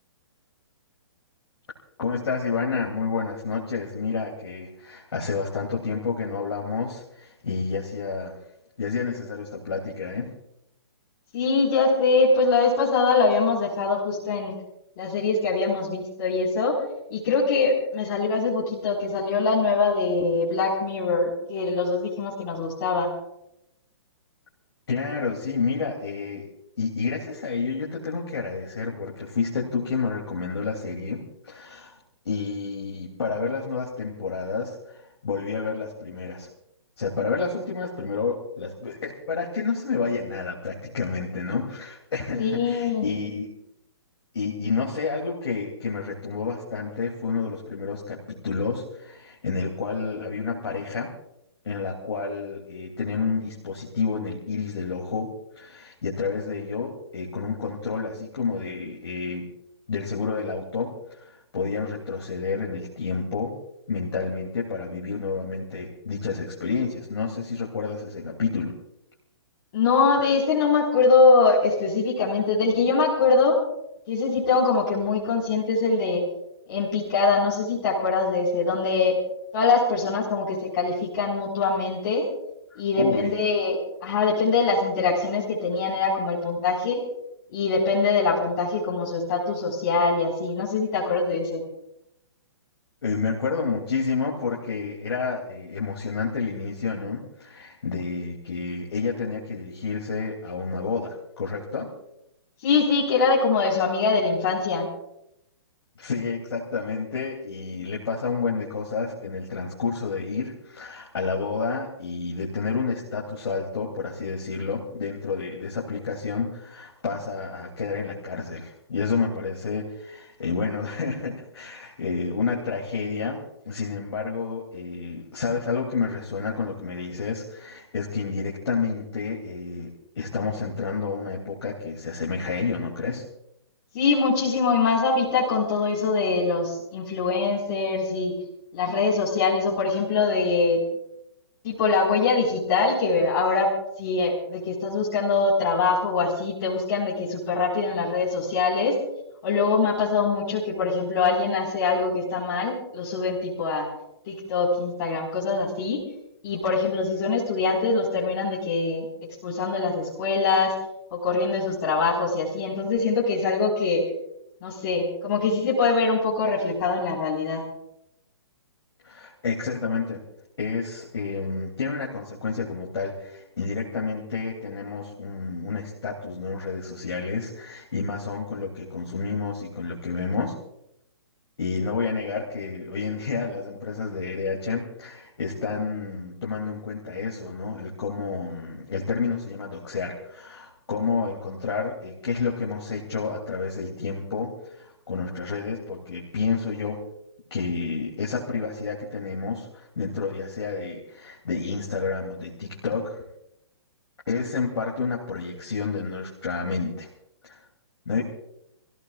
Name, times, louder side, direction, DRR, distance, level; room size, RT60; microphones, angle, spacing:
voice 1, 2.0-8.3 8.8-10.3 24.9-26.5 26.8-31.9 32.2-36.5 37.0-43.5 44.3-51.1 51.6-59.5 59.9-63.6 63.9-68.8 83.0-83.3 93.0-101.9 106.0-123.4 123.6-133.3 169.0-170.2 170.6-180.6 181.6-197.0 197.5-203.2 204.3-207.1 207.5-207.6 208.1-208.2, left 5 dB, 80° left, -2 dB, 2.9 m, -29 dB
voice 2, 11.3-14.5 15.0-16.8 17.1-23.1 42.4-43.1 69.7-73.6 74.1-76.2 76.7-79.2 79.5-82.3 82.7-87.0 87.5-91.6 102.6-104.9 133.9-138.4 138.7-140.8 141.6-143.7 144.0-148.9 149.4-153.9 154.3-156.0 156.4-159.1 159.4-160.7 161.1-164.0 164.6-167.6, left 4 dB, 45° left, -5 dB, 4.6 m, -23 dB
29.0 x 16.0 x 2.4 m, 0.79 s
hypercardioid pair, 145°, 14 cm